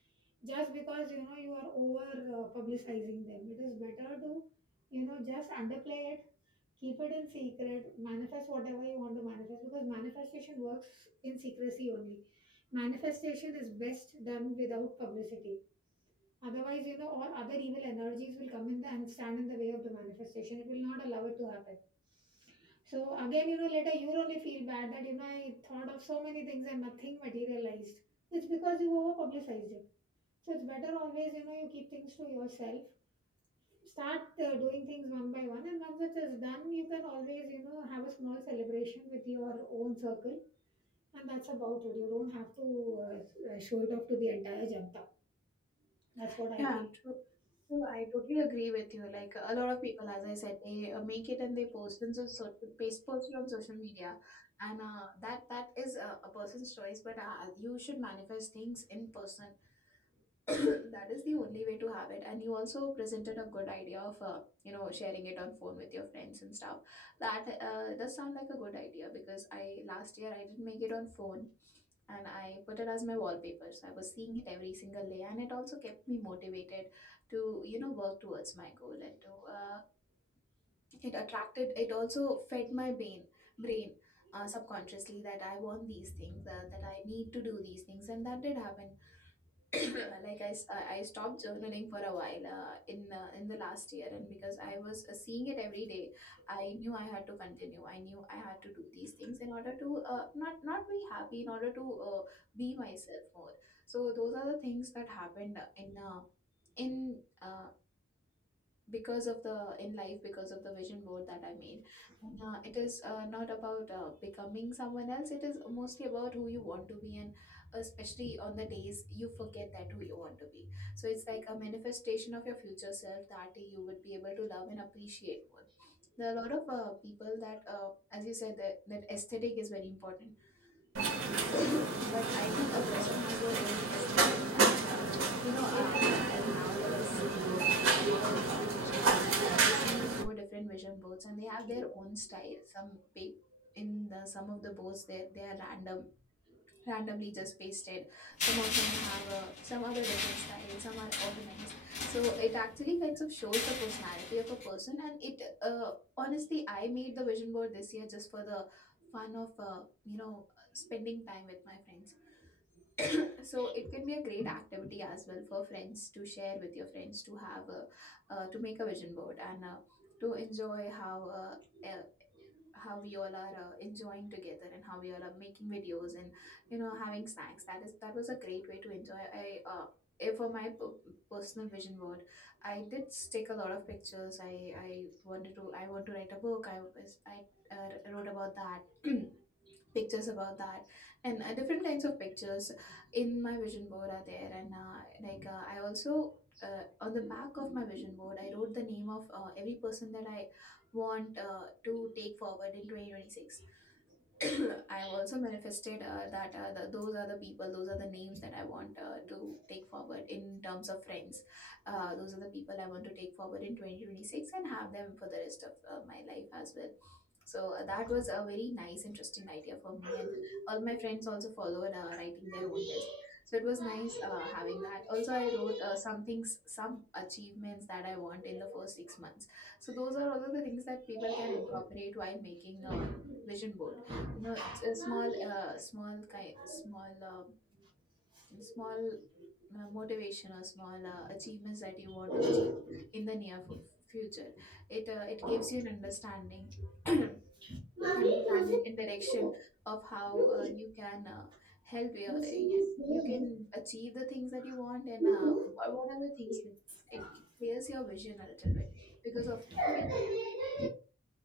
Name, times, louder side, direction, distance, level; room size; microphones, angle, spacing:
voice 1, 0.4-4.4 4.9-6.2 6.8-15.6 16.4-21.8 22.4-27.9 28.3-29.8 30.5-32.9 33.8-40.4 41.1-45.1 46.2-46.9 111.9-112.2 146.5-146.6 160.8-160.9 165.0-165.1 169.6-169.7 170.0-170.1 171.8-171.9 172.4-172.7 176.6-176.7 197.6-197.8 198.4-198.6 201.8-201.9 205.0-205.2 208.3-208.9 209.1-209.3 210.1-210.2 211.9-212.1 220.0-220.8 222.1-223.2 223.8-225.9 228.4-228.8 229.1-229.2 229.8-230.0 231.1-231.8 232.8-233.5 233.9-235.5 236.5-236.9 237.8-237.9 238.3-238.9 239.9-240.0 241.0-241.5 242.0-243.0 243.7-243.8 244.3-244.4 245.4-245.7 246.9-247.0 247.6-248.8 249.2-249.6 250.3-250.8 252.3-253.5 255.2-255.7 256.5-256.6 257.1-257.4 258.6-260.9, right 1 dB, 20° right, 0.6 m, -38 dB
voice 2, 46.2-47.1 47.7-59.5 60.5-71.8 72.1-79.8 81.0-89.3 89.7-106.2 106.8-107.7 108.9-130.5 131.5-135.1 135.4-143.3 143.7-146.0 146.8-162.4 163.0-171.6 171.8-172.1 172.7-179.9 180.2-187.4 187.7-189.3 189.9-196.3 196.6-203.9 204.4-217.2 217.5-233.1 233.5-237.5 238.5-239.2 239.7-242.5 243.1-243.7 244.1-247.4 248.2-249.5 249.9-252.7 253.1-256.7 257.1-257.2 257.6-258.8 259.2-259.6 259.9-260.0, left 2 dB, 10° left, 0.9 m, -41 dB
sound 1, 130.9-140.2, right 3 dB, 60° right, 0.7 m, -31 dB
sound 2, 148.4-152.9 153.4-154.7, left 4 dB, 35° left, 0.6 m, -38 dB
2.3 x 2.1 x 3.7 m
head